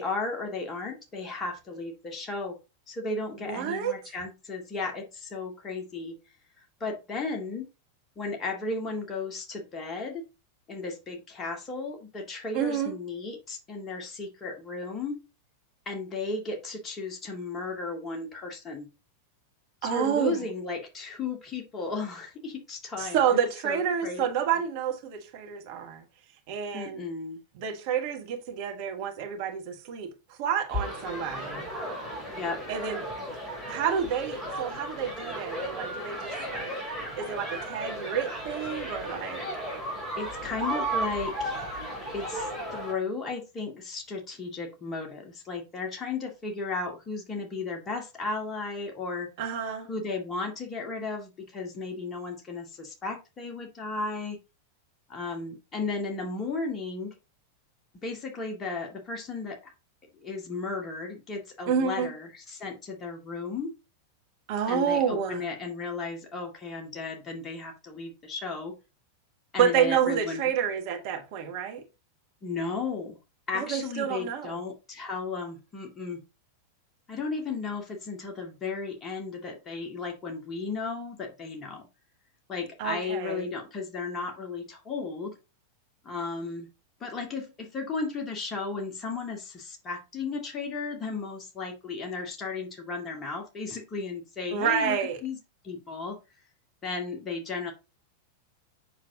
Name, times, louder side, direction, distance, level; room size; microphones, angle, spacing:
voice 1, 0.0-2.6 2.9-6.1 6.6-7.6 8.2-10.2 10.7-15.2 15.9-18.9 19.8-23.2 23.6-24.2 26.7-27.4 32.3-32.6 40.2-41.6 42.1-49.3 49.9-54.4 55.1-57.1 58.0-59.7 60.1-63.7 64.7-68.7 69.5-70.5 72.4-73.2 73.5-76.2 77.1-81.9 82.5-85.3 86.0-86.7 87.0-95.4 95.6-96.2 96.8-97.7, left 4 dB, 25° left, 2.0 m, -35 dB
voice 2, 3.5-4.0 12.5-12.9 19.8-20.4 23.0-26.0 26.5-27.0 27.6-30.1 30.4-31.7 32.7-33.0 33.7-36.7 37.2-39.4 49.4-49.9 61.7-62.1 64.5-65.5 69.6-71.8 73.5-74.6 82.8-83.5 94.5-95.2, right 8 dB, 45° right, 1.6 m, -29 dB
Families Playing At The Beach With Children, 30.7-42.9, right 1 dB, 5° left, 3.3 m, -35 dB
7.4 x 6.2 x 2.8 m
figure-of-eight pair, 90°, 0 cm